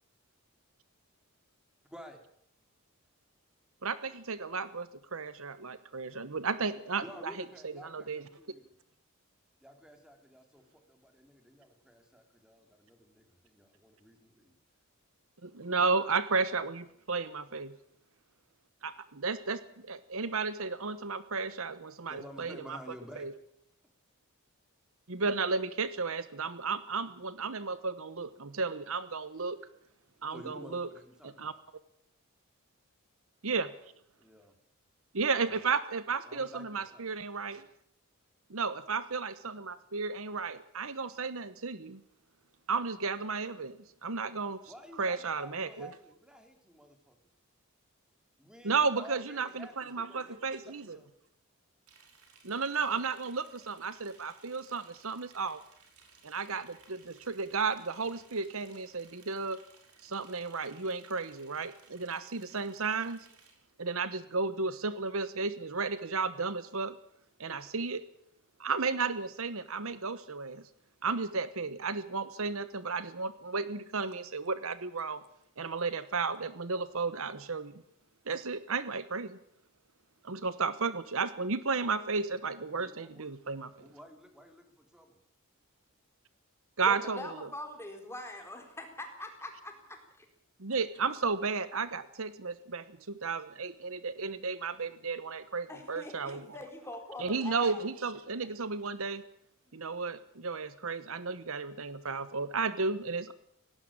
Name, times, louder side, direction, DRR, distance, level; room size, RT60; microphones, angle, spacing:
voice 1, 3.8-7.3 7.6-8.2 15.4-17.7 18.8-22.8 23.2-23.3 25.1-29.6 30.2-30.9 31.2-31.5 33.4-33.7 35.1-37.6 38.5-42.0 42.7-44.6 45.0-45.9 48.6-51.0 52.4-55.6 56.2-59.6 60.0-63.3 63.8-67.0 67.4-68.0 68.6-70.6 71.0-75.2 75.6-77.8 78.3-79.4 80.2-83.8 86.8-87.5 90.6-96.6 97.2-99.2 99.7-103.3, right 4 dB, 65° right, 14 dB, 1.0 m, -33 dB
voice 2, 7.0-8.8 9.6-14.6 17.4-17.5 22.1-23.3 30.3-31.6 34.2-34.5 36.2-37.1 44.6-47.2 48.4-51.1 55.3-55.4 82.7-83.3 83.8-85.2, equal, 5° right, 5 dB, 3.3 m, -52 dB
Liquid, 51.9-63.5, right 5 dB, 90° right, 5.4 m, -61 dB
voice 3, 86.8-90.3 95.7-97.9, left 1 dB, 10° left, 4 dB, 4.2 m, -43 dB
18.0 x 17.5 x 8.7 m, 0.69 s
head